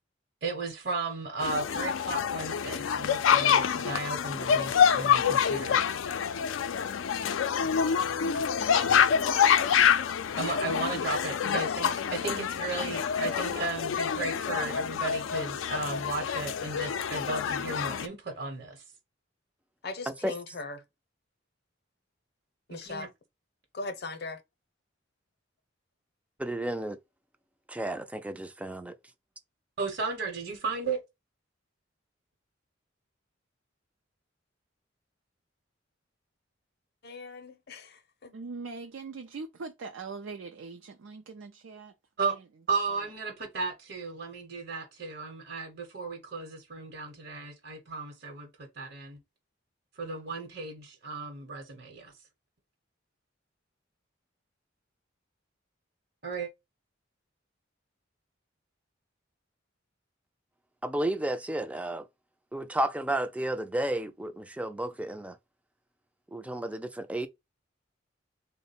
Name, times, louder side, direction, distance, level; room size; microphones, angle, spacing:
voice 1, 0.4-5.8 7.6-8.4 10.4-18.8 22.7-23.1 29.8-31.0 42.2-42.4 42.7-49.2 50.0-52.1 56.2-56.5, right 3 dB, 55° right, 0.9 m, -35 dB
sound 1, 1.4-18.1, left 7 dB, 85° left, 0.4 m, -27 dB
voice 2, 19.8-20.8 22.7-23.1 23.7-24.4 37.0-38.3, left 3 dB, 55° left, 0.7 m, -39 dB
voice 3, 26.4-27.0 27.7-28.9 60.8-62.1 62.5-65.4 66.3-67.3, right 1 dB, 5° right, 0.3 m, -32 dB
voice 4, 38.3-41.9 42.2-42.4 43.0-43.1, right 4 dB, 75° right, 0.4 m, -41 dB
3.6 x 2.1 x 4.1 m
head